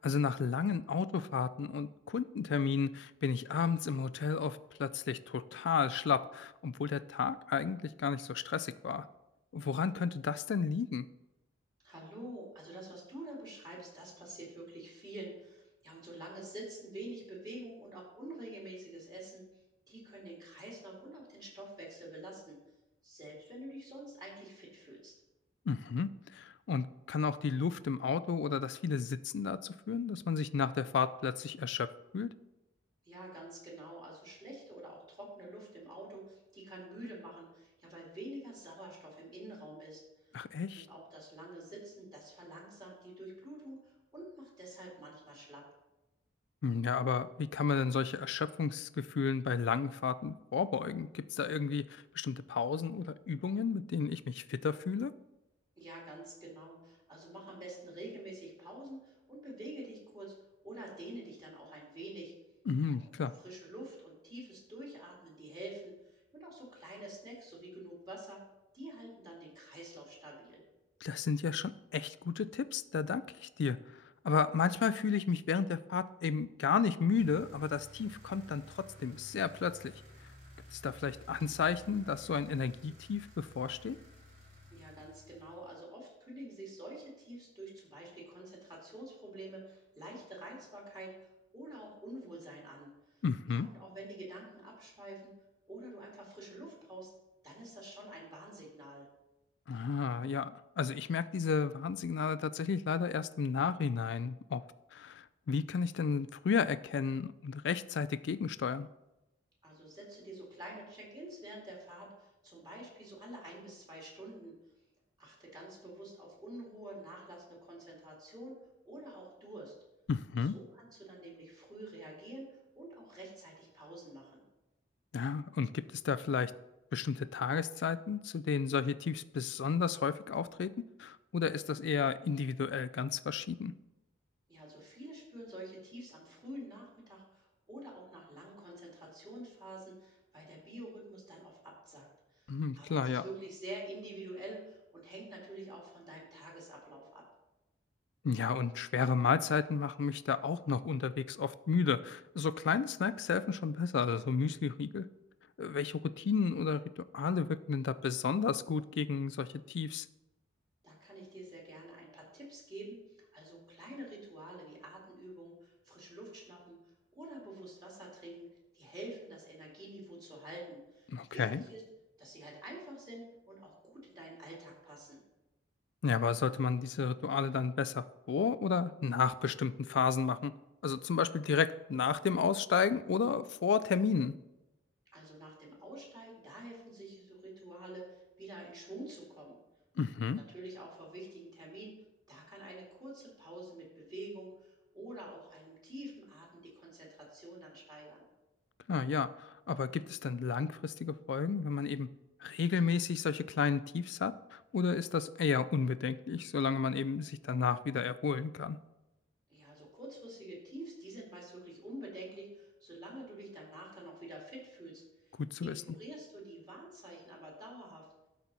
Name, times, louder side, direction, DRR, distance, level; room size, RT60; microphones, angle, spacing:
voice 1, 0.0-9.1 9.5-11.1 25.7-31.9 32.1-32.3 40.3-40.8 46.6-55.1 62.7-63.3 71.0-73.8 74.2-79.9 80.7-84.0 93.2-93.7 99.7-104.6 104.9-108.9 120.1-120.6 125.1-126.5 126.9-130.7 131.0-133.7 142.5-143.2 148.2-155.1 155.6-156.8 157.1-160.1 171.1-171.6 176.0-180.5 180.8-184.3 190.0-190.4 198.9-202.1 202.4-208.8 215.4-215.8, left 6 dB, 70° left, 15 dB, 0.3 m, -32 dB
voice 2, 11.8-22.6 23.0-25.1 33.0-40.4 40.7-45.6 55.8-60.3 60.6-62.3 62.8-68.4 68.7-70.6 84.7-93.2 93.5-95.4 95.7-97.1 97.4-99.1 109.6-114.5 115.2-118.6 118.9-119.7 120.4-124.4 134.5-142.0 142.3-147.2 160.8-168.5 168.7-171.8 172.2-175.2 185.1-189.6 190.2-198.3 209.5-218.1, right 1 dB, 20° right, -4 dB, 2.4 m, -48 dB
sound 1, 77.1-85.7, equal, 35° right, 2.4 m, -55 dB
12.5 x 4.2 x 4.0 m, 0.95 s
head